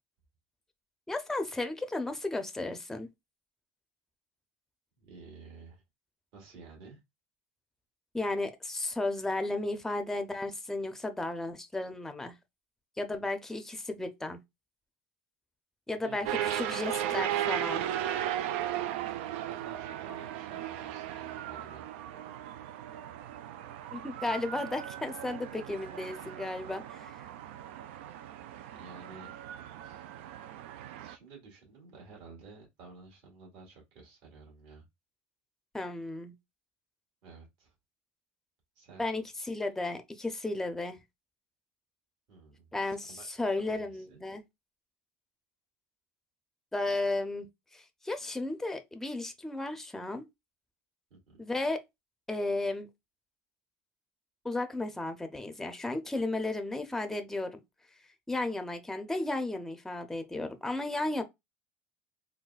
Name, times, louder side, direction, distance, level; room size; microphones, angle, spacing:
voice 1, 1.1-3.1 8.1-12.3 13.0-14.4 15.9-17.9 23.9-27.1 35.7-36.3 39.0-41.0 42.7-44.4 46.7-47.5 47.7-50.3 51.4-51.8 52.3-52.9 54.4-57.6 58.3-61.2, left 2 dB, 5° left, 0.5 m, -34 dB
voice 2, 5.0-5.8 6.3-7.0 15.9-16.5 19.5-21.9 28.7-29.3 29.8-30.1 31.0-34.9 37.2-37.7 38.8-39.1 42.3-42.8 43.2-44.2 51.1-51.5, right 4 dB, 65° right, 1.9 m, -52 dB
sound 1, 16.3-31.2, right 11 dB, 85° right, 0.3 m, -36 dB
3.9 x 2.2 x 2.4 m
supercardioid pair, 115°, 6 cm